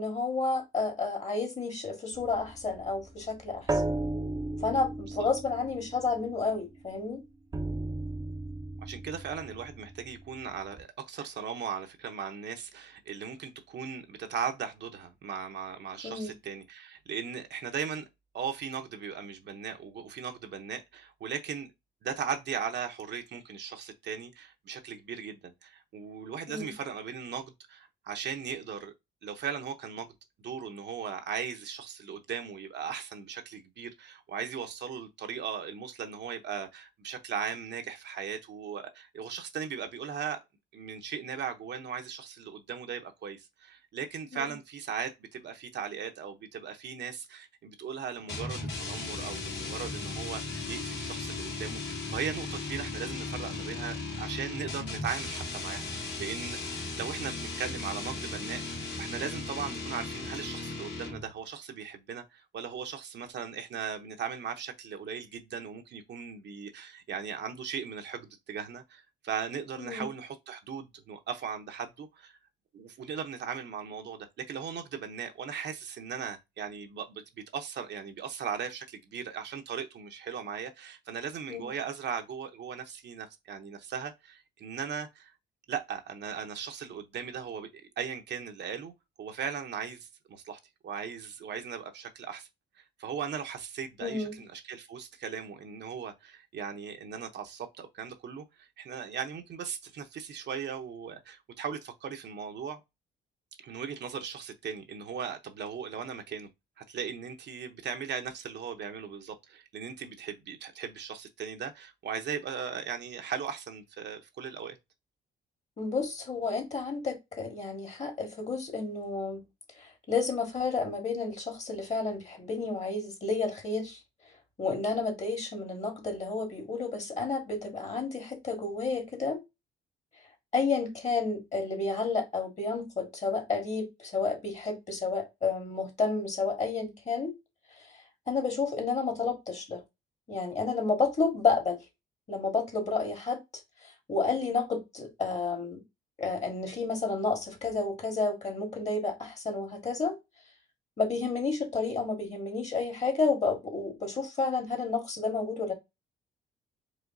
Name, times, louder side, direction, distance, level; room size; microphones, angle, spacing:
voice 1, 0.0-3.8 4.6-7.2 16.0-16.3 26.5-26.7 44.3-44.5 69.8-70.1 81.5-81.6 94.0-94.4 115.8-119.4 119.8-124.0 124.6-129.4 130.5-137.3 138.3-139.8 140.3-141.8 142.3-143.4 143.8-145.8 146.2-150.2 151.0-155.7, left 4 dB, 35° left, 1.6 m, -31 dB
sound 1, 2.1-7.0 7.5-10.8, right 2 dB, 20° right, 0.6 m, -36 dB
voice 2, 8.8-18.0 18.3-21.7 22.0-28.9 29.2-30.1 30.4-40.4 40.7-56.6 56.9-72.4 72.7-77.2 77.5-85.3 85.7-87.7 88.0-88.9 89.2-92.5 93.0-102.8 103.6-106.5 106.8-114.8, right 7 dB, 60° right, 0.9 m, -38 dB
sound 2, 48.3-61.4, left 3 dB, 60° left, 2.0 m, -37 dB
5.0 x 3.1 x 2.6 m
cardioid pair, 90°, 20 cm